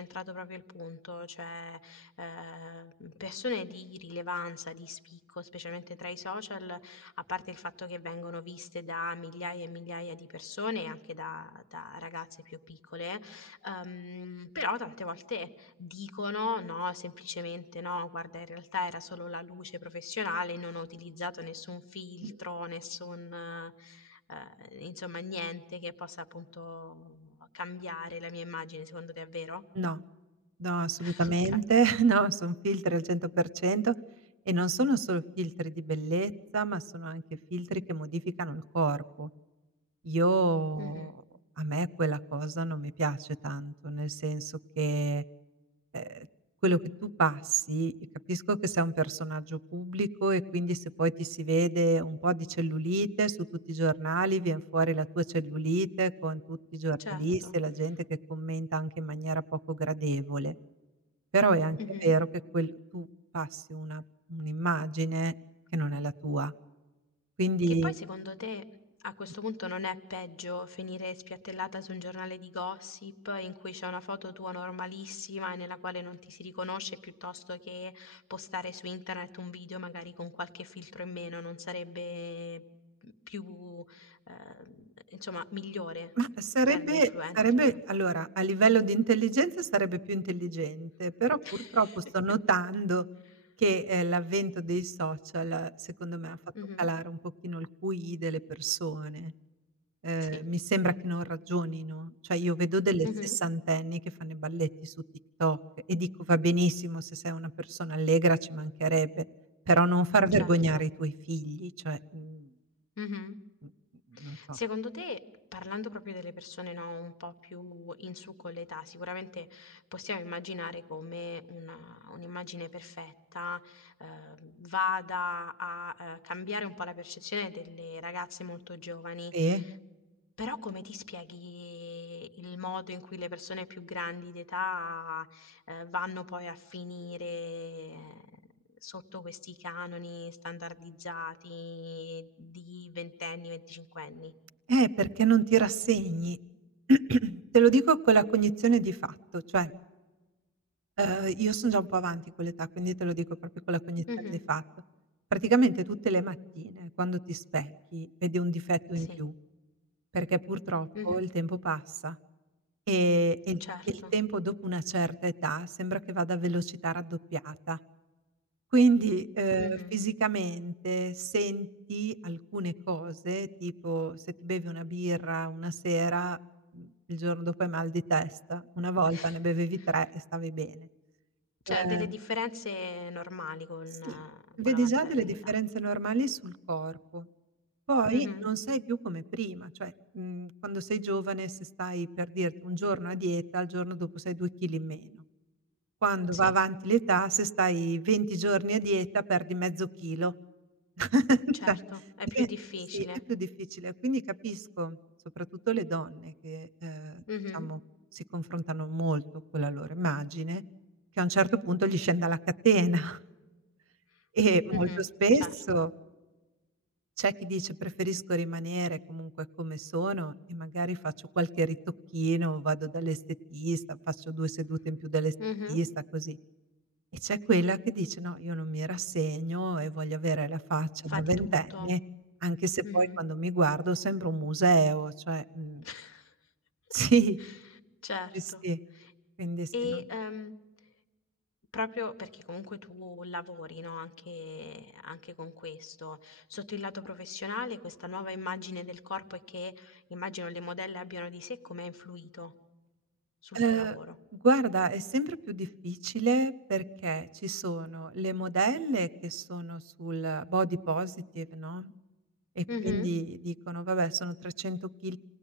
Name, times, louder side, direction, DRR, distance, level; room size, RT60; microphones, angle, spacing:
voice 1, 0.0-29.6 31.0-31.3 40.8-41.1 57.0-57.5 61.8-62.1 67.7-68.6 69.0-82.6 83.0-86.1 86.7-87.8 91.4-91.9 96.5-96.9 100.2-100.4 103.0-103.4 110.4-110.8 113.0-113.4 114.1-115.2 115.5-129.3 130.4-138.4 138.8-144.3 154.1-154.4 159.0-159.2 160.9-161.2 163.6-164.1 169.6-169.9 179.1-179.4 181.7-185.5 188.1-188.5 196.3-196.5 201.6-203.2 207.3-207.7 214.7-215.0 215.4-215.9 225.4-225.8 231.1-231.9 232.8-233.2 235.8-236.3 238.0-238.6 239.0-239.1 239.7-240.5 241.7-252.5 253.4-254.2 262.7-263.1, left 4 dB, 90° left, 9 dB, 1.3 m, -38 dB
voice 2, 30.6-33.9 34.5-37.2 37.5-39.3 40.0-41.1 41.6-45.2 45.9-46.3 46.6-47.9 48.3-53.4 53.7-58.0 58.3-59.4 59.7-60.5 61.3-62.3 62.5-63.1 63.3-64.0 64.3-65.3 65.7-66.5 67.4-67.9 86.2-87.1 87.3-93.0 93.6-95.7 96.0-96.4 96.8-97.2 97.4-99.3 100.0-103.1 103.4-104.9 105.4-105.6 105.9-109.2 109.7-112.5 114.2-114.6 129.3-129.6 144.7-146.4 146.9-149.7 151.0-153.2 153.7-154.0 154.5-154.6 155.3-159.3 160.1-162.2 162.9-163.6 163.9-167.8 168.7-176.4 176.7-180.9 181.7-182.1 184.0-184.2 184.6-187.3 187.9-191.5 191.8-195.2 196.0-200.3 201.0-201.8 202.4-202.5 202.9-205.0 205.4-207.2 207.5-207.8 208.1-209.2 209.5-210.6 211.2-212.4 212.6-213.2 214.3-215.9 217.2-221.8 222.1-223.2 223.5-225.3 225.7-225.9 226.1-226.4 227.2-232.0 232.4-235.8 236.9-237.4 238.6-238.8 239.4-240.0 253.5-254.0 254.4-261.9 262.6-265.2, right 3 dB, 85° right, 19 dB, 0.8 m, -29 dB
27.5 x 18.5 x 9.1 m, 1.2 s
head